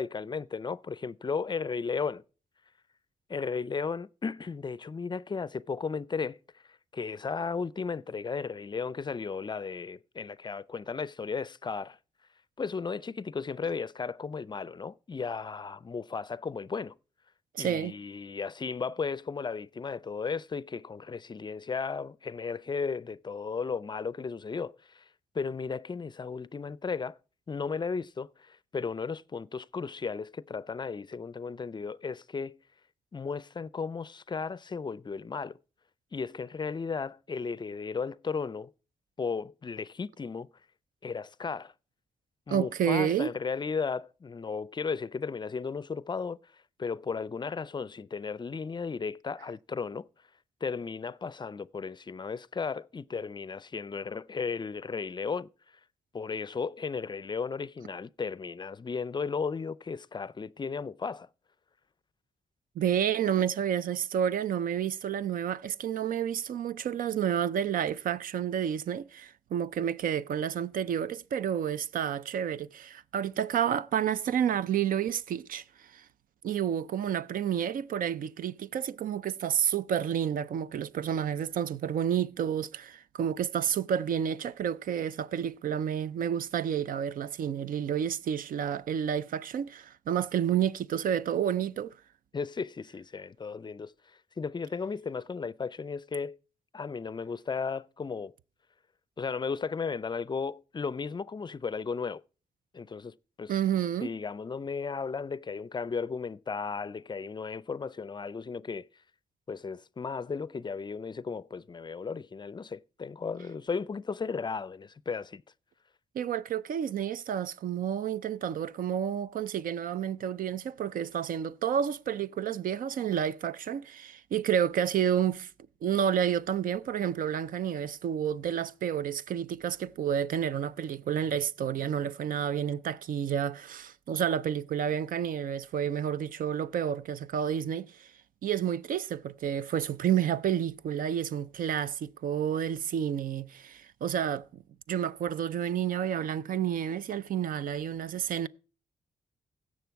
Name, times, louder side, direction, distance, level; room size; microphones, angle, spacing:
voice 1, 0.0-2.2 3.3-6.4 6.9-12.0 12.6-16.9 17.6-25.0 25.3-27.2 27.5-32.5 33.1-35.6 36.1-38.7 39.2-40.5 41.0-41.7 42.5-46.4 46.8-50.1 50.6-55.5 56.1-61.3 92.3-93.9 94.4-96.4 96.7-98.3 99.2-102.2 102.7-103.5 104.0-108.9 109.5-115.4, left 5 dB, 30° left, 0.4 m, -35 dB
voice 2, 17.5-17.9 42.5-43.3 62.8-76.0 76.4-91.9 103.5-104.1 116.1-125.5 125.8-138.1 138.4-144.5 144.9-148.5, right 9 dB, 70° right, 0.5 m, -30 dB
16.0 x 6.4 x 4.6 m
cardioid pair, 65°, 15 cm